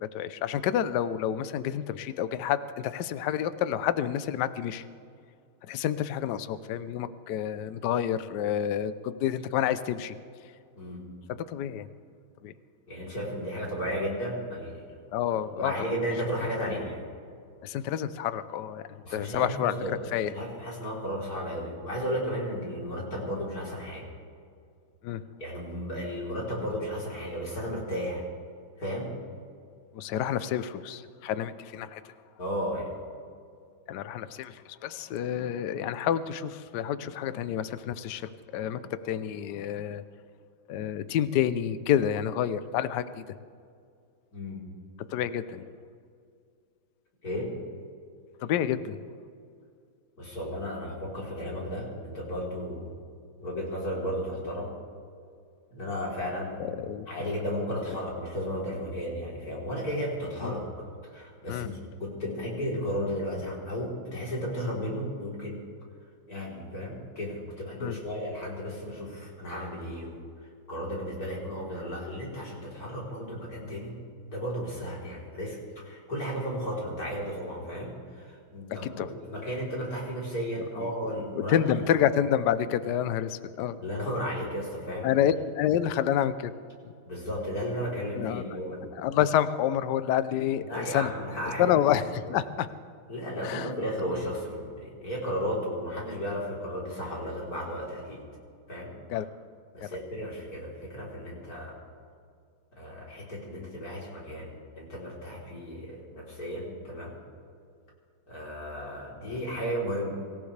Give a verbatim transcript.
فات وعِشرة، عشان كده لو لو مثلًا جيت أنت مشيت أو جه حد أنت هتحس بالحاجة دي أكتر لو حد من الناس اللي معاك جه مشي، هتحس إن أنت في حاجة ناقصاك فاهم، يومك متغيّر قضيت أنت كمان عايز تمشي، فده طبيعي يعني، طبيعي. آه، آه طبعًا وعادي جدًا إن مش أنت تروح حاجة تانية يعني. بس أنت لازم تتحرّك آه، يعني أنت بس مش سبع عارف شهور على فكرة برضه مش كفاية. عارف حاسس إن هو قرار صعب أوي، وعايز أقول لك كمان إن المرتب برضه مش أحسن حاجة. إمم. يعني م المرتب برضه مش أحسن حاجة، بس أنا مرتاح، فاهم؟ بُص هي راحة نفسية بفلوس، خلّينا متفقين على الحتّة دي. آه يعني. يعني راحة نفسية بفلوس، بس يعني حاول تشوف حاول تشوف حاجة تانية مثلًا في نفس الشركة، مكتب تاني آآ، team تاني كده يعني غيّر، اتعلّم حاجة جديدة. ده طبيعي جدًا. إيه؟ طبيعي جدًا. بُص والله أنا أنا هافكّر في كلامك ده، أنت برضه وجهة نظرك برضه تُحترم، إن أنا فعلًا آآ عادي جدًا ممكن أتحرّك مش لازم أفضل في مكاني يعني فاهم، وأنا كده، كده كنت إمم. هاتحرّك كنت بس إمم. مش كنت مأجّل القرار ده دلوقتي عم أو بتحس إن أنت بتهرب منّه ممكن، يعني فاهم، كده كنت مأجّله إمم. شوية لحد بس ما أشوف أنا هاعمل إيه، والقرار ده بالنسبة لي هيكون أفضل والّا لأ، لإن أنت عشان تتحرّك برضه لمكان تاني ده برضه مش سهل يعني risk كل حاجة فيها مخاطرة أنت عارف ده طبعًا فاهم، أنت أكيد طبعًا. ممكن في مكان أنت مرتاح فيه نفسيًا آه هو وتندم، المرتب ترجع تندم بعد كده، يا نهار أسود! آه. الله ينوّر عليك يا اسطى فاهم؟ أنا إيه أنا إيه اللي خلّاني أعمل كده؟ بالضبط ده اللي أنا باتكلّم فيه اللي هو الله يسامحه عمر هو اللي قال لي إيه لأ يا سنة، عم سنة عادي. و لا، لا في الأول وفي الآخر هو الشخص ف هي قرارات وما حدش بيعرف القرارات دي صح والّا لأ غير بعد وقت أكيد، فاهم؟ جدع، بس جدع. هي الفكرة مش في كده، الفكرة في إن أنت آآ، حتّة إن أنت تبقى قاعد في مكان أنت مرتاح فيه نفسيًا تمام؟ آآ، دي حاجة مهمة.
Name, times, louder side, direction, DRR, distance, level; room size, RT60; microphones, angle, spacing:
voice 1, 0.0-4.8 5.7-10.2 11.5-11.9 12.4-12.5 15.1-15.9 16.6-16.8 17.6-20.3 25.0-25.2 29.9-32.0 33.9-40.0 40.7-43.2 45.1-45.7 48.4-49.0 56.6-57.1 60.4-60.5 61.5-61.7 67.8-67.9 79.0-79.1 80.8-80.9 81.4-83.8 85.0-86.5 88.2-88.5 88.9-91.1 91.4-92.7 93.4-93.7 94.1-94.3 99.1-99.3 99.8-99.9, left 10 dB, 65° left, 13 dB, 1.1 m, -28 dB
voice 2, 10.8-11.1 12.9-15.0 15.5-17.0 19.0-20.0 20.3-24.1 25.4-28.3 28.8-29.1 32.4-32.9 44.3-44.6 47.2-47.5 50.2-53.0 53.4-54.7 55.7-56.7 57.1-60.7 61.0-65.6 66.3-70.2 70.7-74.0 74.3-81.9 83.8-85.1 87.1-88.9 90.6-91.7 93.1-98.2 98.7-98.9 99.7-101.8 102.7-107.2 108.3-110.1, equal, 45° left, -4 dB, 4.2 m, -34 dB
25.0 x 15.5 x 3.3 m, 2.3 s
omnidirectional pair, 2.3 m